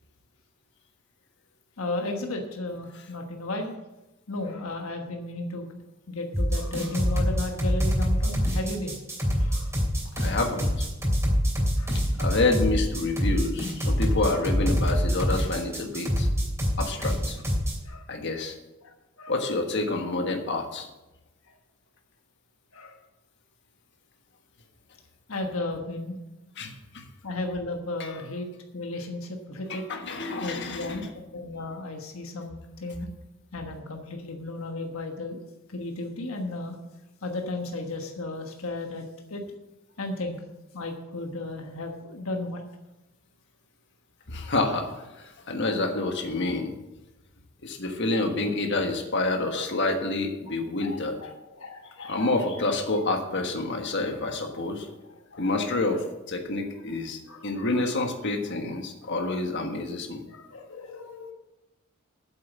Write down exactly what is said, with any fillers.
Uh, exhibit, uh, not in a while. No, uh, I have been meaning to get to that uh, new modern art gallery downtown. Have you been? I haven't. I've heard mixed reviews. Some people are raving about it, others find it a bit abstract, I guess. What's your take on modern art? I've uh, been, I have a love uh, hate relationship with it. At one, when uh, I see something and I'm completely blown away by the creativity, and uh, other times I just uh, stare at it and think I could uh, have done what. Haha, I know exactly what you mean. It's the feeling of being either inspired or slightly bewildered. I'm more of a classical art person myself, I suppose. The mastery of technique is in Renaissance paintings always amazes me.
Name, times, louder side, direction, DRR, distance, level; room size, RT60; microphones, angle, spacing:
voice 1, 1.8-3.8 4.3-5.8 6.1-9.0 9.4-9.7 11.8-12.0 14.5-14.6 17.8-18.0 18.8-19.4 22.7-23.0 25.3-26.2 27.2-29.8 30.4-31.0 31.3-33.1 33.5-35.4 35.7-36.8 37.2-39.4 40.0-40.4 40.7-42.6 49.1-49.3 49.5-49.7 50.5-50.6 50.8-52.3 55.0-55.5 57.3-57.8 60.3-61.3, left 2 dB, 80° left, 3 dB, 1.3 m, -34 dB
sound 1, 6.3-17.8, equal, 15° right, 2.8 m, -25 dB
voice 2, 10.2-10.9 12.2-16.3 16.8-17.4 18.1-18.5 19.3-20.9 26.6-27.1 28.0-28.1 29.7-31.0 44.3-46.7 47.6-51.2 52.0-54.9 55.3-60.2, left 2 dB, 60° left, 4 dB, 1.5 m, -28 dB
8.7 x 8.0 x 7.2 m, 1.0 s
head